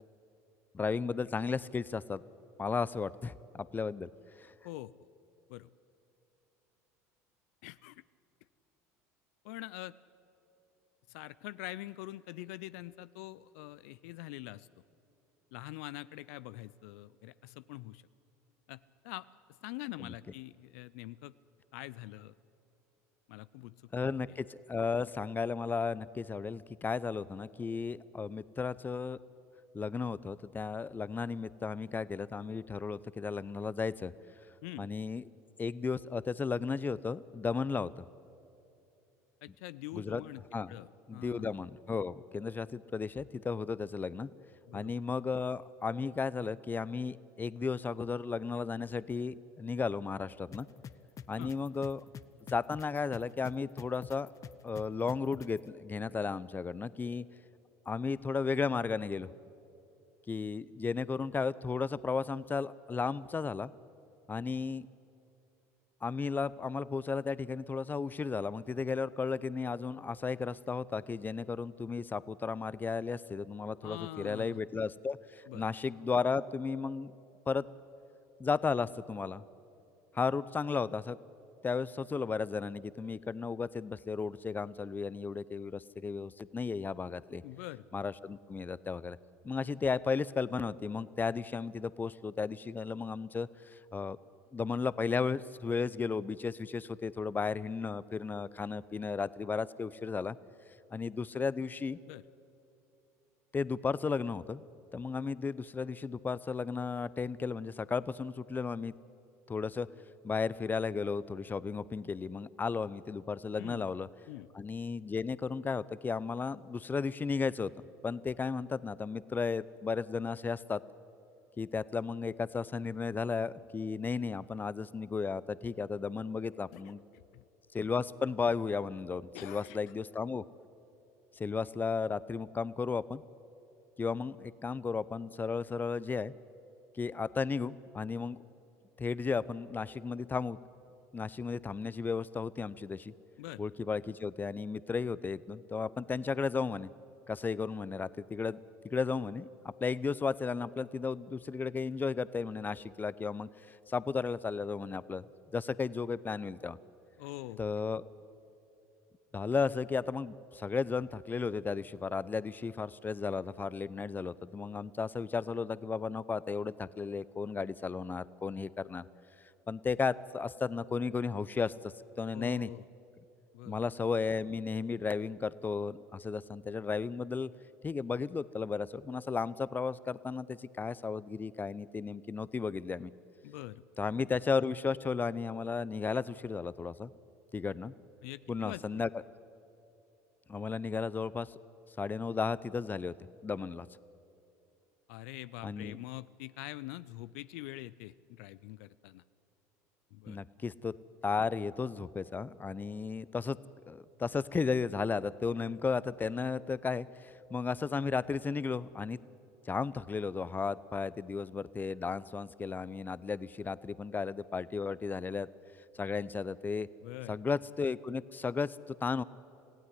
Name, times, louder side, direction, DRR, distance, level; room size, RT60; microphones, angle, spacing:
voice 1, 0.7-2.2 2.6-4.1 4.4-4.5 20.0-20.1 23.9-29.2 29.7-34.1 34.8-35.2 35.6-37.9 39.9-40.2 40.5-40.7 41.1-44.3 44.7-50.7 51.3-52.0 52.5-54.3 54.6-57.2 57.9-59.3 60.3-63.7 64.3-64.9 66.0-77.1 77.5-77.6 78.4-79.4 80.1-81.2 81.6-87.4 87.9-89.2 89.4-94.2 94.5-100.4 100.9-102.0 103.5-104.6 104.9-108.9 109.5-109.9 110.2-114.1 114.5-117.7 118.0-120.8 121.6-127.0 127.7-130.4 131.4-133.2 134.0-136.3 136.9-138.4 139.0-140.6 141.1-143.1 143.6-146.9 147.3-148.6 148.9-155.2 155.5-156.8 157.6-158.0 159.3-169.1 169.7-172.7 173.6-177.5 177.8-183.1 184.0-187.1 187.5-187.9 188.5-189.1 190.5-191.6 192.0-193.1 193.4-193.9 195.6-196.0 200.3-200.9 201.2-203.6 203.9-209.2 209.7-215.5 215.9-216.9 217.3-219.2, left 5 dB, 20° left, 19 dB, 0.7 m, -34 dB
voice 2, 7.6-8.0 9.4-9.9 11.1-14.7 15.5-18.0 18.7-19.3 19.6-21.3 21.7-22.3 23.3-24.4 34.6-34.9 39.4-40.4 40.7-41.6 44.7-44.9 51.4-51.5 73.8-74.6 75.5-75.7 87.4-87.9 102.0-102.2 113.6-113.9 114.3-114.5 126.7-126.8 127.1-127.4 129.3-129.8 143.4-143.6 157.2-157.6 172.3-172.9 173.5-173.8 183.4-183.8 188.2-189.0 195.1-199.2 200.1-200.4 217.0-217.3, left 18 dB, 75° left, 17 dB, 0.5 m, -44 dB
sound 1, 50.5-55.6, left 8 dB, 40° left, 0.9 m, -46 dB
27.0 x 16.0 x 10.0 m, 2.8 s
hypercardioid pair, 80°, 8 cm